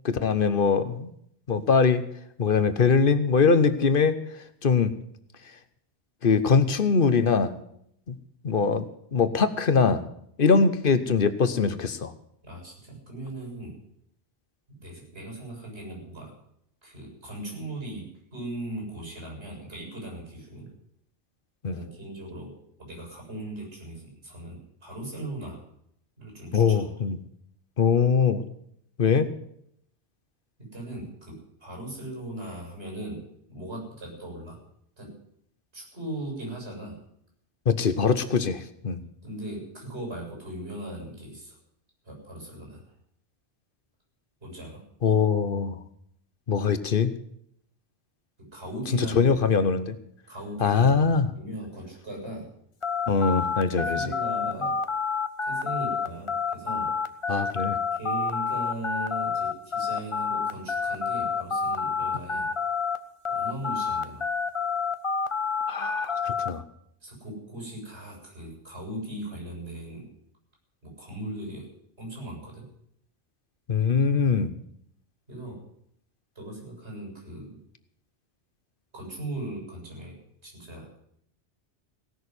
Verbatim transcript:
그다음에 뭐 뭐 파리, 뭐 그다음에 베를린 뭐 이런 느낌의 좀 그 건축물이나 뭐 뭐 파크나 이런 게 좀 예뻤으면 좋겠어. 아 진짜? 그러면은 내 내가 생각하기에는 뭔가 그 건축물이 이쁜 곳이라면, 그러니까 이쁘다는 기준이, 나는 음. 개인적으로 어 내가 가본 데 중에서는 바르셀로나를 좀 오, 추천해. 음. 오, 왜? 일단은 그 바르셀로나 하면은 뭐가 일단 떠올라? 일단 축구긴 하잖아. 맞지, 바로 축구지. 음. 근데 그거 말고 더 유명한 게 있어. 바, 바르셀로나는. 뭔지 알아? 오, 뭐가 있지? 그 진짜 전혀 가우디라는 감이 안 오는데. 가우디라는 아, 유명한 건축가가 어, 알지, 알지. 바르셀로나 태생이구나. 그래서 아, 그래. 걔가 이제 디자인하고 건축한 게 바르셀로나에 어마무시하더라. 그렇구나. 그래서 곳곳이 다 그 가우디 관련된 뭐 건물들이 엄청 많거든. 음, 그래서 너가 생각하는 그 건축물 관점에 진짜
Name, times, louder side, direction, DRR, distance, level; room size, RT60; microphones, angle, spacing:
voice 1, 0.0-1.1 1.5-2.0 2.4-4.2 4.6-4.9 6.2-7.5 8.1-8.2 8.4-8.9 9.1-10.0 10.4-12.1 21.6-21.8 26.5-27.2 27.8-28.4 29.0-29.3 37.7-39.0 45.0-45.8 46.5-47.1 48.9-49.9 50.6-51.3 53.1-54.0 57.3-57.8 65.7-66.6 73.7-74.5, left 5 dB, 50° left, 12 dB, 1.1 m, -22 dB
voice 2, 12.4-13.8 14.7-16.3 16.8-20.7 21.7-22.5 22.8-25.6 26.2-26.9 30.6-33.2 33.5-34.6 35.0-35.1 35.7-37.0 39.2-41.5 42.0-42.9 44.4-44.8 48.4-49.4 50.3-52.5 53.7-54.7 55.4-56.9 57.9-62.5 63.3-64.3 67.0-70.1 70.8-71.7 72.0-72.7 74.2-74.3 75.3-75.6 76.3-77.6 78.9-80.1 80.4-80.9, right 1 dB, 70° right, -1 dB, 7.9 m, -38 dB
sound 1, 52.8-63.0 63.2-66.5, left 5 dB, 30° left, 0.7 m, -28 dB
17.5 x 6.4 x 9.5 m, 0.72 s
omnidirectional pair, 1.2 m